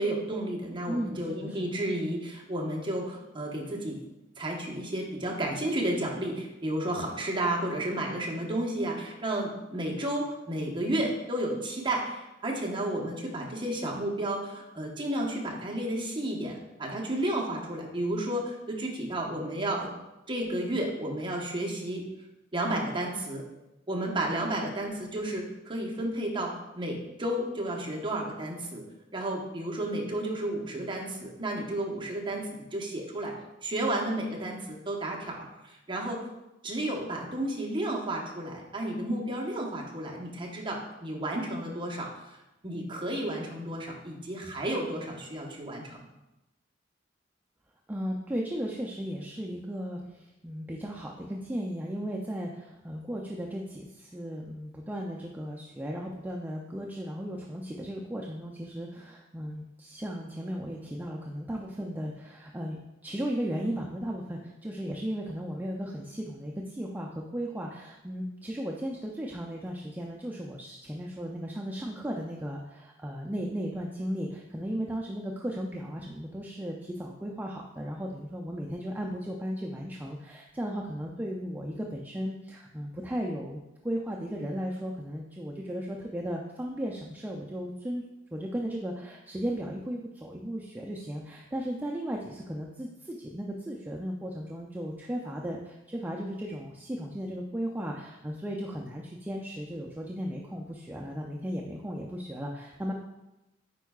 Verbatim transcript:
很有动力的，那我们就因地制宜，我们就呃给自己采取一些比较感兴趣的奖励，比如说好吃的啊，或者是买个什么东西啊，让每周每个月都有期待，而且呢，我们去把这些小目标，呃，尽量去把它列得细一点，把它去量化出来。比如说，就具体到我们要这个月我们要学习两百个单词，我们把两百个单词就是可以分配到每周就要学多少个单词。然后比如说每周就是五十个单词，那你这个五十个单词就写出来，学完的每个单词都打条，然后只有把东西量化出来，把你的目标量化出来，你才知道你完成了多少，你可以完成多少，以及还有多少需要去完成。嗯，对，这个确实也是一个嗯比较好的一个建议啊，因为在呃过去的这几次嗯不断的这个学，然后不断的搁置，然后又重启的这个过程中，其实嗯像前面我也提到了，可能大部分的呃其中一个原因吧，不是大部分，就是也是因为可能我没有一个很系统的一个计划和规划。嗯，其实我坚持的最长的一段时间呢，就是我前面说的那个上次上课的那个。呃，那那一段经历，可能因为当时那个课程表啊什么的都是提早规划好的，然后等于说我每天就按部就班去完成，这样的话，可能对于我一个本身嗯不太有规划的一个人来说，可能就我就觉得说特别的方便省事儿，我就遵我就跟着这个时间表一步一步走，一步学就行。但是在另外几次可能自自己那个自学的那个过程中，就缺乏的缺乏就是这种系统性的这个规划，嗯、呃，所以就很难去坚持。就有时候今天没空不学了，那明天也没空也不学了，那么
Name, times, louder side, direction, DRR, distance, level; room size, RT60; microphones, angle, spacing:
voice 1, 0.0-4.0 4.4-19.9 20.3-22.0 22.5-23.4 23.9-28.8 29.1-33.4 33.6-35.4 35.6-36.2 36.6-42.1 42.6-46.0, right 1 dB, 25° right, -1 dB, 1.0 m, -32 dB
voice 2, 0.9-1.6 47.9-88.0 88.3-102.9, equal, 10° right, -2 dB, 0.4 m, -36 dB
9.1 x 4.5 x 2.3 m, 0.96 s
head